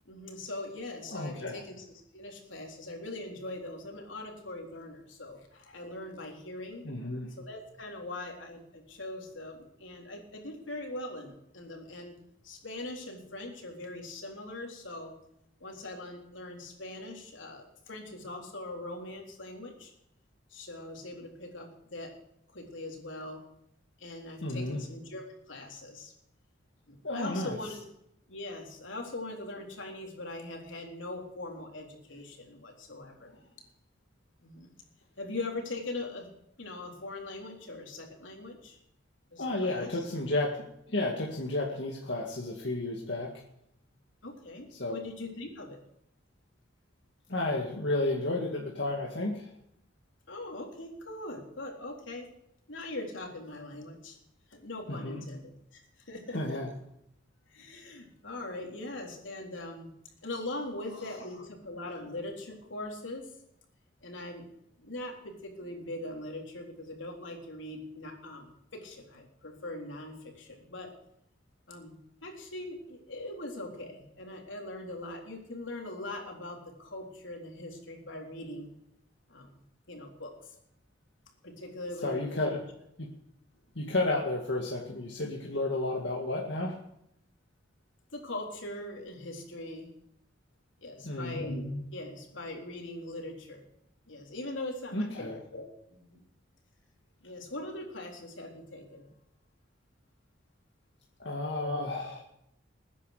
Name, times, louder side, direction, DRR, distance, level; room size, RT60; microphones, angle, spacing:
voice 1, 0.1-1.8 2.1-6.9 7.4-12.2 12.4-15.1 15.6-19.9 20.5-22.1 22.5-23.4 24.0-26.1 26.9-27.8 28.3-33.3 34.4-34.7 35.2-36.3 36.6-38.8 39.3-40.1 44.2-45.8 50.3-52.3 52.7-54.2 54.5-55.8 56.1-56.6 57.5-59.9 60.2-63.3 64.0-64.5 64.8-70.9 71.7-72.0 72.2-78.7 79.3-79.5 79.9-80.5 81.4-82.6 88.1-89.9 90.8-93.7 94.1-96.2 97.2-99.1 101.5-101.8, left 2 dB, 90° left, 1 dB, 3.8 m, -41 dB
voice 2, 1.1-1.6 6.8-7.3 24.4-24.8 27.0-27.6 39.4-43.3 44.7-45.0 47.3-49.5 54.9-55.2 56.3-56.7 82.0-82.6 83.0-83.1 83.8-86.8 91.0-91.4 94.9-95.4 101.2-102.2, left 2 dB, 65° left, -1 dB, 2.2 m, -32 dB
21.0 x 9.9 x 5.1 m, 0.77 s
head